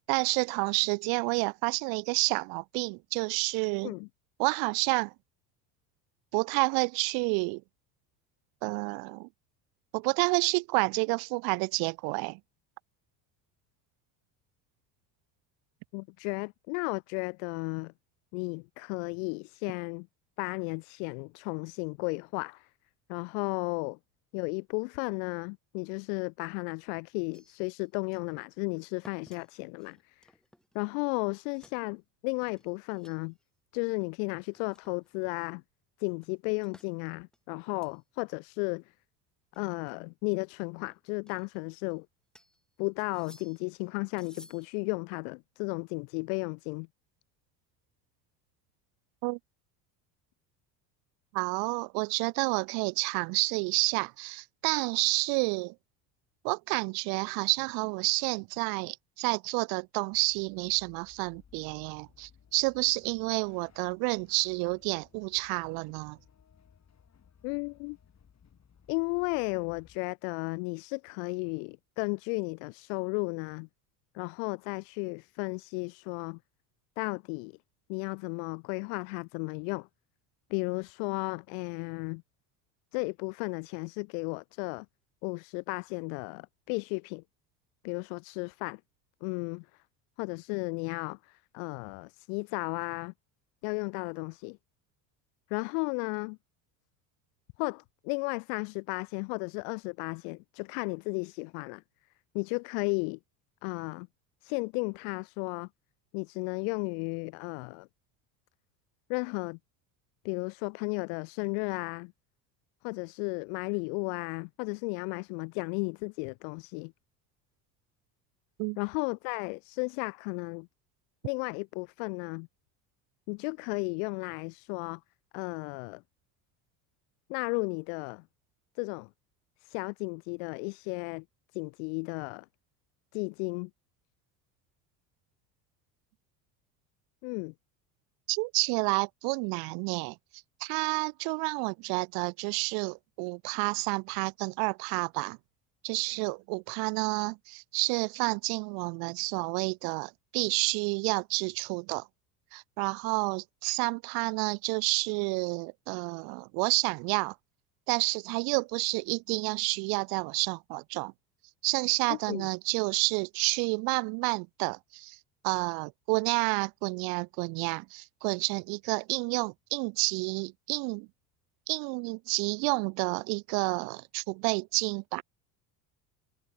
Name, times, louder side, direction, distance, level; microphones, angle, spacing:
voice 1, 0.1-3.9 4.4-5.1 6.3-7.6 8.6-9.3 9.9-12.4 49.2-49.4 51.3-55.7 56.4-66.2 118.6-118.8 138.3-140.2 140.6-145.4 145.8-152.1 152.5-157.4 157.9-161.1 161.6-165.2 165.4-171.1 171.7-175.2, right 32 dB, 50° right, 0.5 m, -29 dB
voice 2, 15.9-17.9 18.3-20.1 20.4-22.7 23.1-24.0 24.3-30.3 30.7-33.3 33.7-35.6 36.0-38.8 39.6-42.1 42.8-46.9 67.4-68.0 68.9-73.7 74.1-76.4 77.0-77.5 77.9-79.9 80.5-82.2 82.9-84.9 85.2-87.2 87.8-88.8 89.2-89.7 90.2-93.1 93.6-94.6 95.5-96.4 97.6-101.8 102.3-103.2 103.6-104.1 104.4-105.7 106.1-107.9 109.1-109.6 110.2-112.1 112.8-116.9 118.8-120.7 121.2-122.5 123.3-125.0 125.3-126.0 127.3-128.2 128.8-129.1 129.6-131.2 131.5-132.5 133.1-133.7 137.2-137.5 162.1-162.5, left 40 dB or more, 60° left, 0.7 m, -34 dB
sound 1, 27.3-27.8 28.1-28.4 28.7-31.1 31.3-31.8 32.4-33.4 33.8-34.0 34.5-35.4 36.2-36.9 37.3-38.0 38.3-38.4 38.8-38.9 39.5-39.9 40.9-41.9 42.3-42.6 43.0-43.7 44.2-44.8, equal, ahead, 3.5 m, -59 dB
sound 2, 60.1-70.0, left 7 dB, 30° left, 5.3 m, -61 dB
hypercardioid pair, 70°, 49 cm